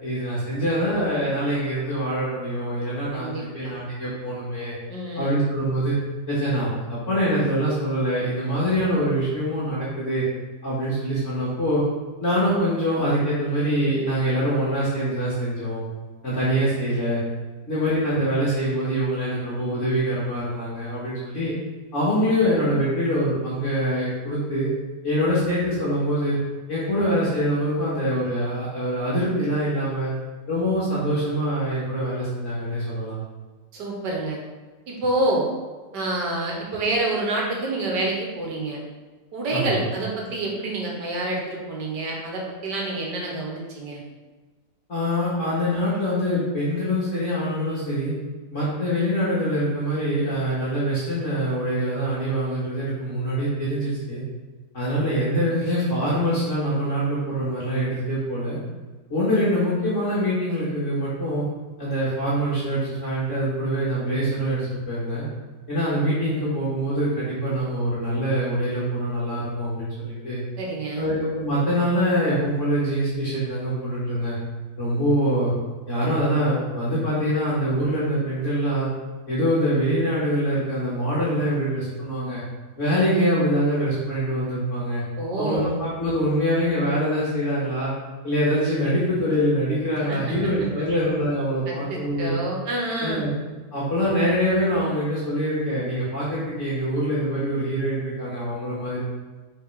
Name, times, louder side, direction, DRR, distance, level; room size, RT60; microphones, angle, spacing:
voice 1, 0.0-4.8 5.2-6.0 6.3-10.2 10.6-11.8 12.2-15.8 16.2-17.2 17.7-21.5 21.9-24.7 25.0-26.4 26.7-30.1 30.5-33.2 39.5-39.9 44.9-48.1 48.5-54.2 54.7-58.6 59.1-61.4 61.8-65.3 65.7-70.4 71.0-74.4 74.8-75.5 75.9-78.9 79.3-82.4 82.8-85.0 85.4-87.9 88.2-92.4 93.0-93.3 93.7-99.0, equal, 45° left, -9 dB, 2.1 m, -24 dB
voice 2, 3.1-3.7 4.9-5.4 33.7-34.4 34.9-35.5 35.9-38.8 39.3-44.0 70.6-71.1 85.2-85.7 90.1-90.2 91.7-93.3, right 2 dB, 85° right, -1 dB, 1.9 m, -27 dB
5.8 x 4.5 x 4.8 m, 1.3 s
omnidirectional pair, 1.8 m